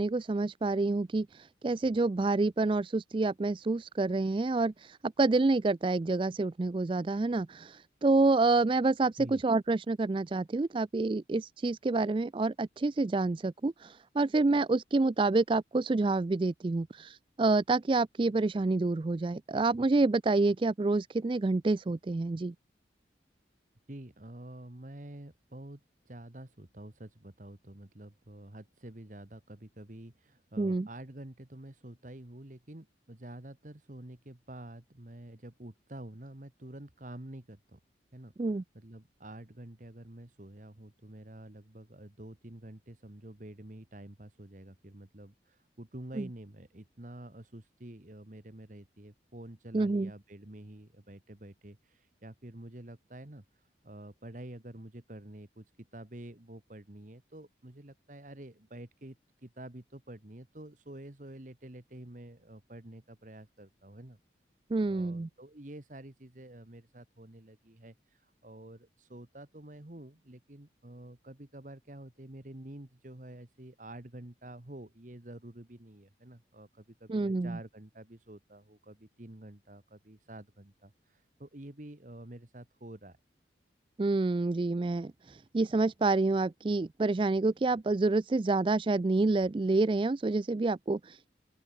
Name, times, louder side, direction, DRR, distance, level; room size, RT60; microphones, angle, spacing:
voice 1, 0.0-22.5 30.6-30.9 38.4-38.6 46.2-46.3 49.7-50.1 64.7-65.3 77.1-77.6 84.0-91.3, right 3 dB, 30° right, 0.3 m, -28 dB
voice 2, 23.9-37.8 38.1-64.2 64.8-83.2, right 1 dB, 45° right, 1.6 m, -48 dB
open air
head